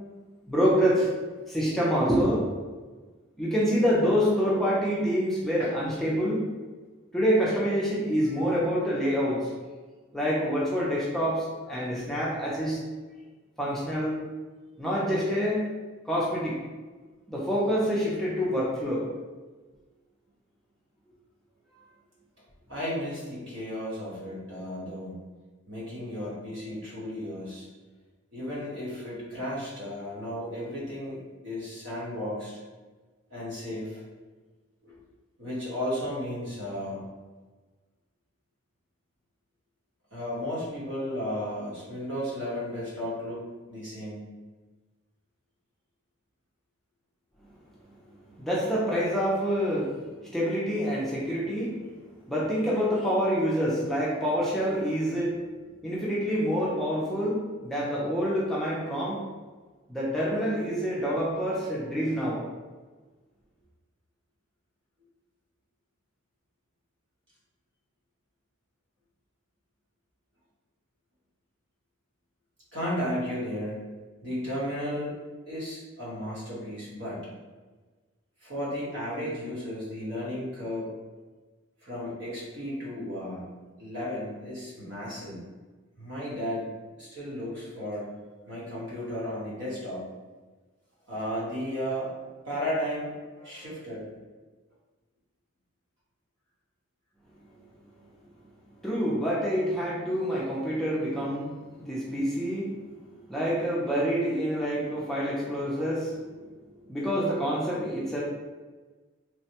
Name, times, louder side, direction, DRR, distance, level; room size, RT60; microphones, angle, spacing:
voice 1, 0.5-1.1 1.5-2.4 3.4-6.4 7.1-9.5 10.1-12.8 13.6-14.2 14.8-15.7 16.1-16.6 17.3-19.0 48.4-49.9 50.2-55.3 55.8-59.2 59.9-62.4 98.7-108.2, equal, ahead, -7 dB, 0.5 m, -27 dB
voice 2, 22.7-25.2 25.7-27.7 28.3-32.6 33.3-34.0 34.8-35.0 35.4-37.0 40.1-43.4 43.7-44.3 72.7-73.8 74.2-75.2 75.4-77.2 78.4-80.9 81.8-83.5 83.8-85.5 86.0-86.7 87.0-88.1 88.5-90.0 91.1-92.1 92.4-94.1, equal, 65° right, -7 dB, 1.2 m, -34 dB
3.2 x 2.2 x 2.9 m, 1.3 s
head